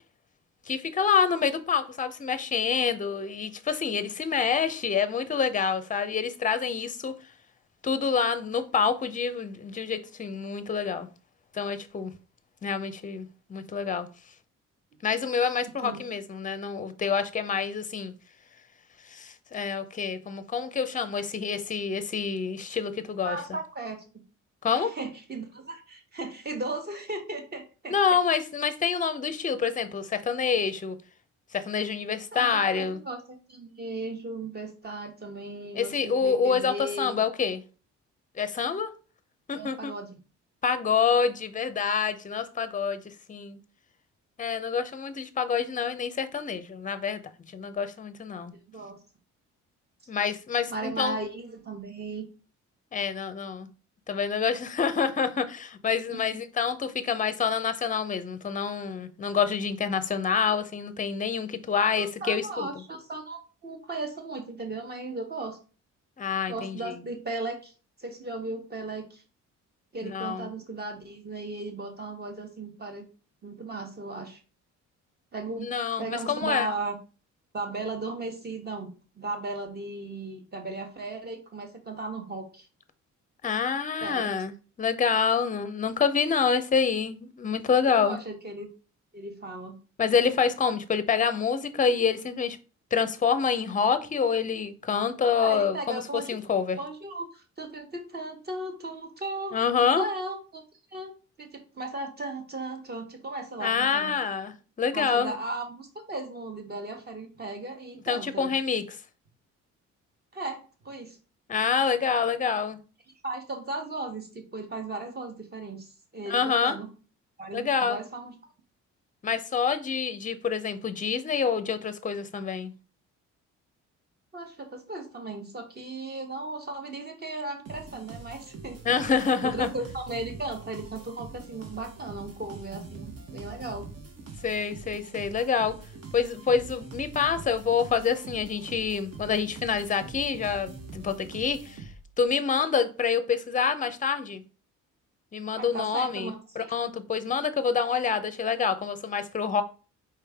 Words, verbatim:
que fica lá no meio do palco, sabe, se mexendo. E, tipo assim, ele se mexe, é muito legal, sabe? E eles trazem isso tudo lá no palco de, de um jeito, assim, muito legal. Então é, tipo, realmente muito legal. Mas o meu é mais pro rock mesmo, né? Não, o teu eu acho que é mais, assim... É o quê? Como, como que eu chamo esse, esse, esse estilo que tu Massa gosta? atlético. Como? Idoso. Idoso. Não, mas, mas tem o nome do estilo, por exemplo, sertanejo, sertanejo Ah, eu universitário. gosto de sertanejo, vestário também, gosto Esse, o, de o Exalta Samba é o M P B, quê? É samba? é pagode. Pagode, verdade. Nossa, pagode, sim. É, não gosto muito de pagode não e nem sertanejo, na verdade. Não gosto muito não. Eu gosto. Mas, mas Maria então, Maraíza também. é, não, não. Também não gosto. Mas, mas então tu fica mais só na nacional mesmo. Tu não, não gosta de internacional, assim, não tem nenhum que tu, ah, esse que eu Eu escuto. gosto, eu só não, não conheço muito, entendeu? Mas eu gosto. Ah, Gosto das, entendi. de Pelec. Não sei se você já ouviu o Pelec. Que ele canta a Não. música da Disney e ele bota uma voz assim que parece muito massa, eu acho. Pega, o- Não, pega a mas música como é? da, da Bela Adormecida, não, da Bela de da Bela e a Fera e começa a cantar no rock. Ah, Diferente. legal. Nu- Nunca vi não esse aí. Muito Eu legal. gosto do que ele, ele fala. Mas ele faz como? Tipo, ele pega a música e ele simplesmente transforma em rock ou ele canta Aí ele como pega se fosse um Bonjour, cover? Bonjour, tu, tu, tu, tu, tu, tu, tu, Aham. well, tu, tu, tu, e tipo, começa a tu, tu, tu, tu, começa lá cantando. Ah, A música, legal. da, a música mesmo de Bela e a Fera ele pega e Então, tipo um canta. remix. É, tipo isso. Ah, legal, legal. Ele faz todas as vozes, tipo, ele faz várias vozes diferentes. Ele Aham, cantando. Várias, legal. várias formas. Mas só de, de, por exemplo, Disney ou de outras coisas também? Eu acho que outras coisas também. Só que não só não me dizem que era crescendo, né? Mas outras coisas também ele canta. Ele canta um rock assim, muito bacana, um cover assim, bem legal. Sei, sei, sei, legal. Pois, pois me passa, eu vou fazer assim, a gente, quando a gente finalizar aqui, já vou ter que ir, tu me manda pra eu pesquisar mais tarde? Me manda Vai, o tá certo, nome. Márcia. Pronto, pois manda que eu vou dar uma olhada, achei legal, como eu sou mais pro rock.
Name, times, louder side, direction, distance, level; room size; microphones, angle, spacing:
voice 1, 0.7-7.1 7.8-11.1 11.5-12.1 12.6-14.1 15.0-18.1 19.0-23.4 24.6-24.9 27.9-31.0 31.5-33.0 35.7-37.6 38.4-38.9 39.5-39.9 40.6-43.6 44.4-47.2 47.5-48.5 50.1-51.2 52.9-53.7 54.1-62.7 66.2-67.0 70.0-70.5 75.6-76.7 83.4-88.2 90.0-92.6 92.9-96.8 99.5-100.1 103.6-105.3 108.1-109.0 111.5-112.8 116.3-116.8 117.5-118.0 119.2-122.7 128.8-129.7 134.4-135.8 136.1-141.8 142.2-144.4 145.3-149.6, left 6 dB, 25° left, 0.5 m, -27 dB
voice 2, 23.2-24.0 24.7-28.2 32.3-37.2 39.6-40.2 48.7-49.0 50.7-52.3 56.1-56.2 62.0-65.6 66.5-67.7 68.0-69.2 69.9-73.1 73.4-74.4 75.3-75.7 76.0-77.0 77.5-82.7 84.0-84.3 88.0-88.7 89.1-89.8 95.3-96.5 96.8-100.6 100.9-101.1 101.4-104.1 104.9-108.5 110.3-111.2 113.2-116.9 117.4-118.3 124.3-133.9 145.6-146.7, right 2 dB, 35° right, 1.2 m, -36 dB
sound 1, 127.6-142.2, right 3 dB, 55° right, 1.1 m, -44 dB
4.6 x 3.2 x 3.5 m
cardioid pair, 90°, 30 cm